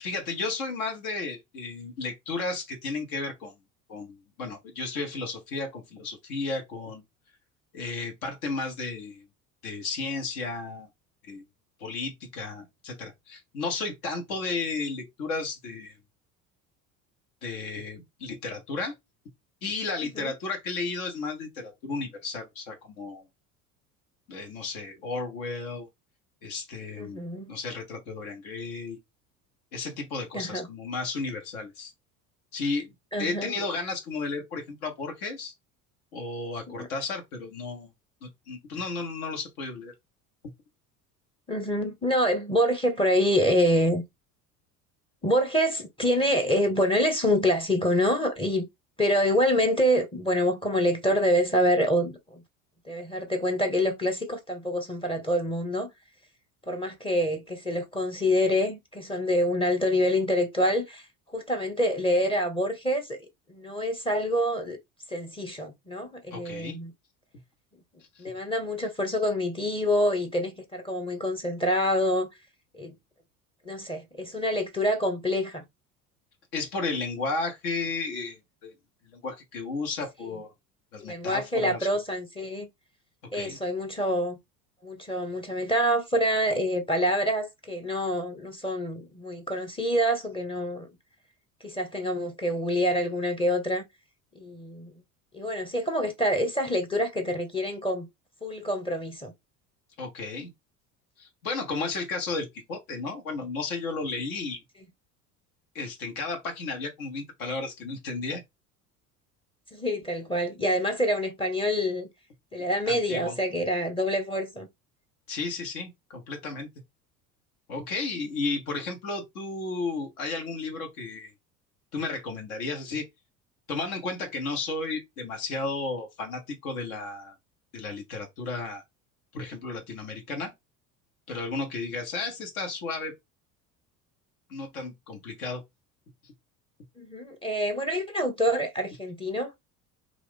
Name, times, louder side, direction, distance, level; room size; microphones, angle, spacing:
voice 1, 0.0-3.5 3.9-7.0 7.7-9.2 9.6-10.9 11.3-11.4 11.8-16.0 17.4-18.9 19.6-23.2 24.3-25.9 26.4-29.0 29.7-31.9 32.5-32.9 33.2-35.5 36.1-37.9 38.2-39.9 66.3-66.8 68.2-68.3 76.5-78.7 79.1-80.5 80.9-81.9 83.3-83.6 100.0-100.5 101.2-104.6 105.7-108.4 112.9-113.4 115.3-116.7 117.7-121.3 121.9-123.1 123.7-127.3 127.7-128.8 129.3-130.5 131.3-133.1 134.5-135.6 136.2-136.3, left 3 dB, 65° left, 1.1 m, -33 dB
voice 2, 20.0-20.3 27.0-27.5 30.3-30.7 33.1-33.5 36.8-36.9 41.5-44.0 45.2-48.7 49.0-52.4 52.9-55.9 56.7-61.0 61.3-63.2 63.5-64.8 65.1-66.9 68.2-72.3 72.7-72.9 73.6-75.6 81.0-82.7 83.3-84.4 84.8-90.9 91.6-93.8 94.4-94.9 95.3-98.1 98.4-99.3 109.7-112.1 112.5-114.7 137.0-139.5, equal, 10° left, 0.7 m, -26 dB
2.5 x 2.3 x 3.6 m
figure-of-eight pair, 70°, 45 cm